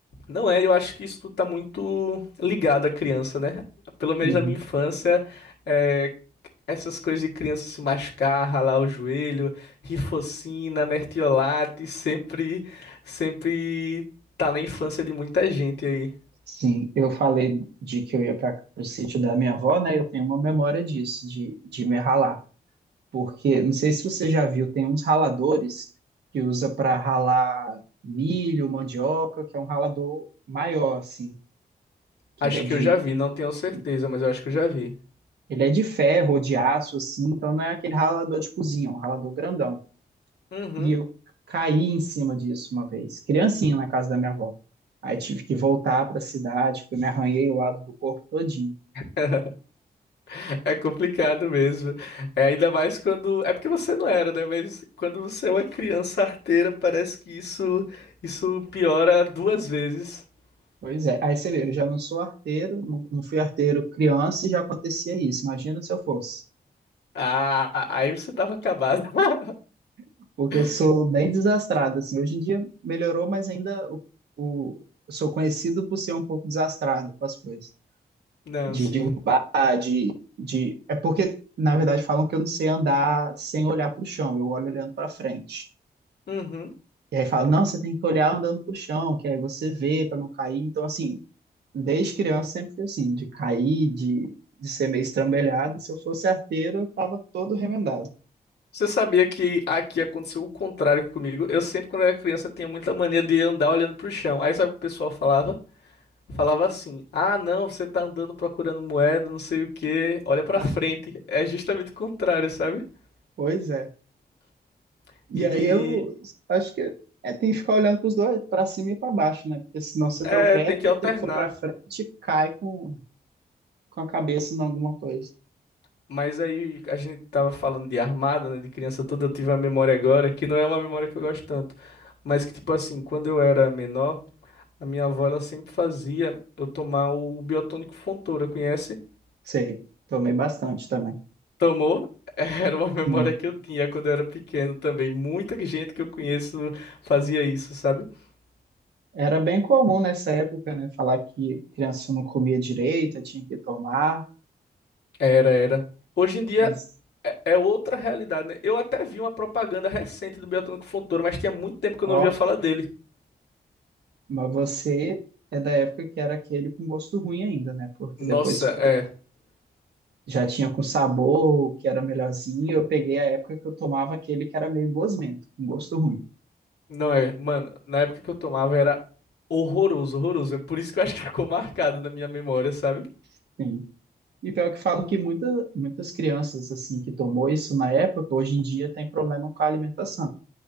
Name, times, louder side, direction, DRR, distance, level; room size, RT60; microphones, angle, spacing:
voice 1, 0.3-3.6 4.0-6.1 6.7-14.0 14.4-16.1 32.4-34.9 40.5-40.9 48.9-49.5 50.3-60.2 67.1-69.5 70.5-70.7 78.5-79.1 86.3-86.7 98.7-105.5 106.3-112.8 115.4-116.0 120.2-121.5 126.1-134.2 134.8-139.0 141.6-142.1 142.4-148.0 155.2-155.8 156.2-156.7 157.2-162.8 168.2-169.0 176.9-179.0 179.5-183.0, left 4 dB, 90° left, -1 dB, 1.8 m, -25 dB
voice 2, 4.2-4.6 16.5-22.4 23.1-25.9 26.3-31.3 32.4-32.9 33.7-33.8 35.5-39.8 40.8-41.1 41.5-44.5 45.0-48.7 60.8-66.4 70.4-74.0 74.4-74.7 75.1-77.7 78.7-85.7 87.1-91.2 91.7-94.3 94.6-98.1 110.6-110.7 113.4-113.9 115.3-116.9 117.2-120.7 121.3-123.0 124.0-125.3 139.5-139.8 140.1-141.2 143.1-143.3 149.1-154.2 156.6-156.7 162.0-162.3 164.3-165.2 165.5-168.6 170.3-176.2 183.6-183.9 184.4-190.3, right 3 dB, 85° right, 4 dB, 1.3 m, -25 dB
9.3 x 5.5 x 2.7 m, 0.36 s
wide cardioid pair, 95°, 17 cm